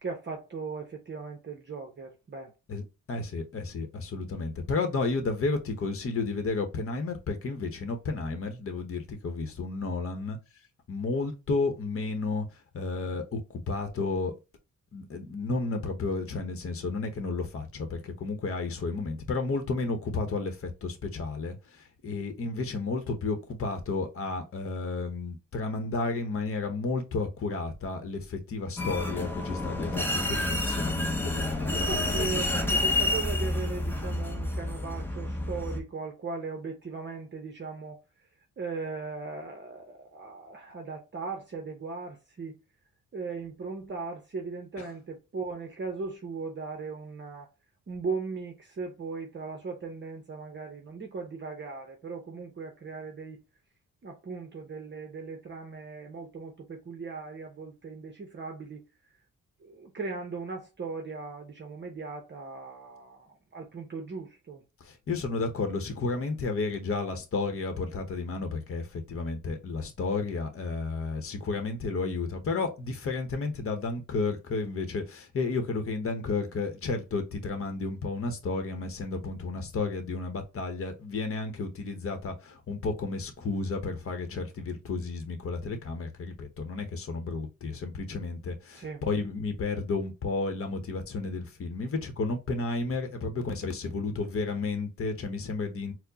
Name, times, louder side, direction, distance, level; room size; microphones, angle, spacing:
voice 1, 0.0-2.5 31.7-38.0 38.6-42.6 43.1-47.5 47.9-53.4 54.0-58.9 59.6-64.6 88.7-89.0, right 4 dB, 35° right, 0.8 m, -38 dB
voice 2, 2.7-10.4 10.9-14.3 14.9-32.7 44.8-44.9 64.8-95.9, left 3 dB, 45° left, 0.9 m, -32 dB
sound 1, 28.8-35.8, left 1 dB, 5° left, 0.8 m, -29 dB
4.3 x 2.1 x 2.7 m
cardioid pair, 95°, 31 cm